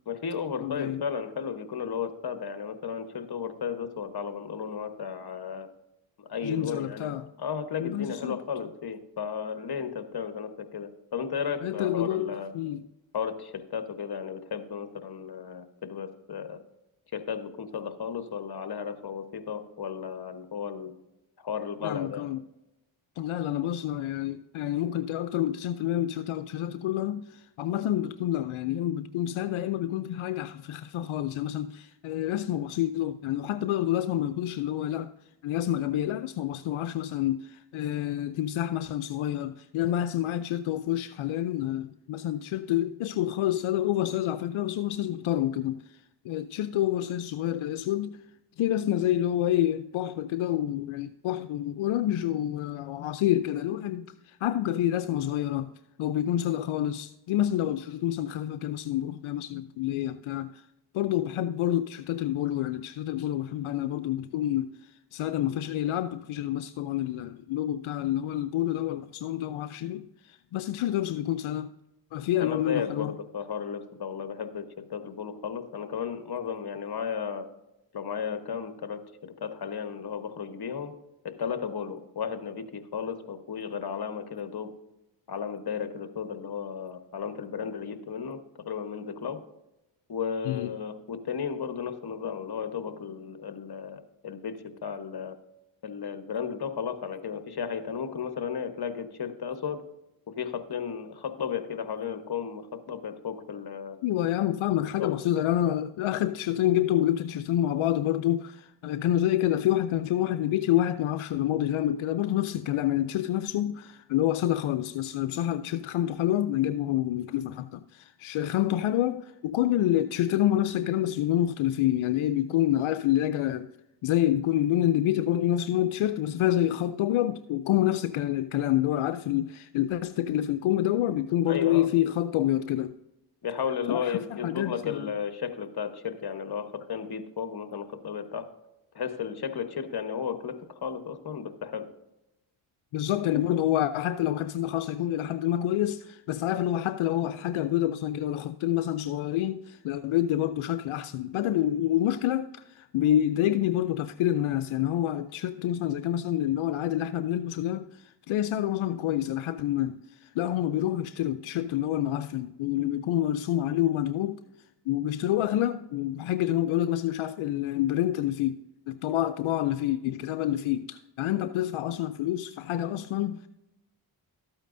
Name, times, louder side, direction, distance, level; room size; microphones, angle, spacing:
voice 1, 0.1-5.7 6.2-7.1 7.4-12.5 13.1-16.6 17.1-20.9 21.4-22.3 72.4-77.5 77.9-80.9 81.2-84.7 85.3-89.4 90.1-95.4 95.8-99.9 100.3-104.0 104.8-105.1 131.5-131.9 133.4-138.5 138.9-141.9, left 7 dB, 50° left, 1.2 m, -34 dB
voice 2, 0.6-1.0 6.4-7.3 7.8-8.4 11.6-12.8 21.8-22.4 23.2-35.1 35.4-48.2 48.6-55.7 56.0-60.7 60.9-71.7 72.1-73.1 90.5-90.7 104.0-123.7 124.0-132.9 133.9-135.1 142.9-164.4 164.9-168.6 168.9-173.5, left 12 dB, 75° left, 0.6 m, -28 dB
12.5 x 8.8 x 2.6 m
cardioid pair, 55°, 49 cm